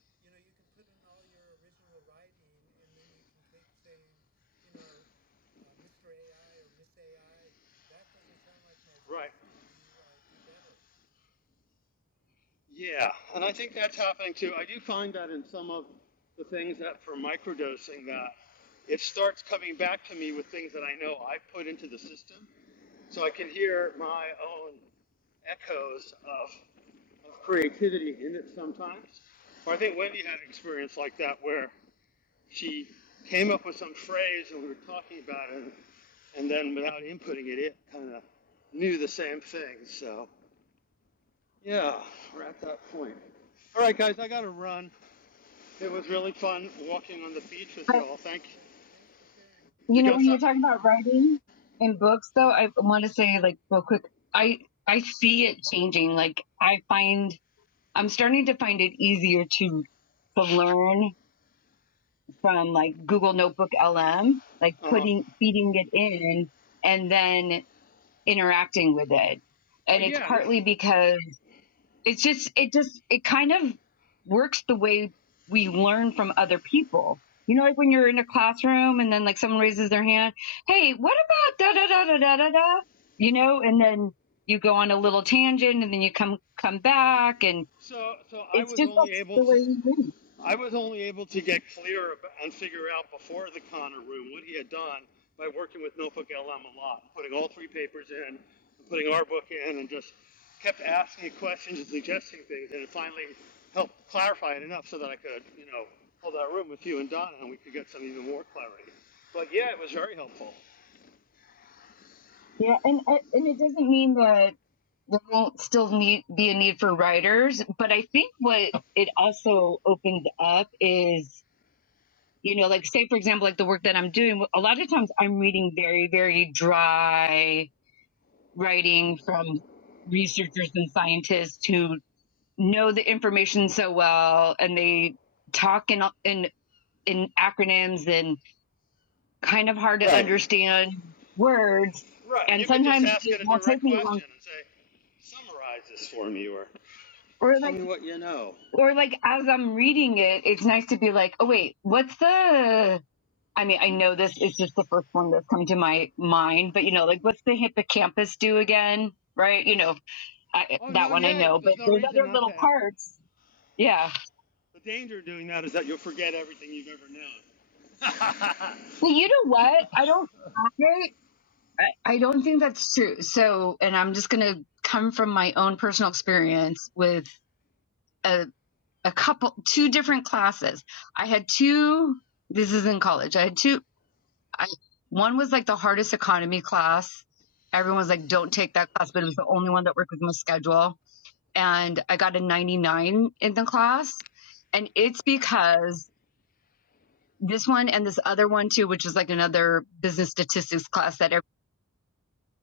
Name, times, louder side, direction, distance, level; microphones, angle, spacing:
voice 1, 0.2-4.2 4.6-5.1 5.6-7.6 7.9-10.8 48.5-49.8 58.3-58.4, right 3 dB, 50° right, 7.3 m, -62 dB
voice 2, 12.8-15.8 16.5-18.3 18.9-22.2 23.1-24.7 25.5-26.5 27.4-29.0 29.7-31.7 32.5-32.9 33.2-35.7 36.3-38.2 38.7-40.3 41.6-43.2 43.7-44.9 45.8-48.6 49.9-50.4 64.8-65.1 69.9-70.5 87.2-87.3 87.8-89.4 90.4-93.0 93.3-95.0 95.4-98.4 98.9-100.1 100.6-103.3 103.7-105.4 105.7-105.9 106.2-108.8 109.3-110.5 129.7-129.8 140.0-140.5 142.2-144.6 145.3-147.0 147.6-148.5 160.8-162.7 164.9-167.4 168.0-169.0 170.4-170.5, left 5 dB, 40° left, 0.7 m, -32 dB
voice 3, 49.9-51.4 51.8-54.0 54.3-54.6 54.9-56.3 56.6-57.4 57.9-59.8 60.4-61.1 62.4-66.5 66.8-67.6 68.3-69.4 69.9-71.4 72.0-73.8 74.3-75.1 75.5-77.2 77.5-82.8 83.2-84.1 84.5-87.7 88.5-89.1 89.4-90.1 112.6-114.5 115.1-121.3 122.4-127.7 128.6-129.6 130.1-132.0 132.6-135.2 135.5-136.5 137.1-138.4 139.4-141.9 142.5-144.2 147.4-147.8 148.7-153.0 153.6-159.1 159.4-162.9 163.8-164.3 169.0-170.3 170.5-171.1 171.8-177.3 178.2-178.5 179.0-182.2 182.5-183.8 184.6-184.8 185.1-187.2 187.7-190.9 191.5-194.2 194.7-196.0 197.4-201.4, left 8 dB, 85° left, 0.4 m, -23 dB
head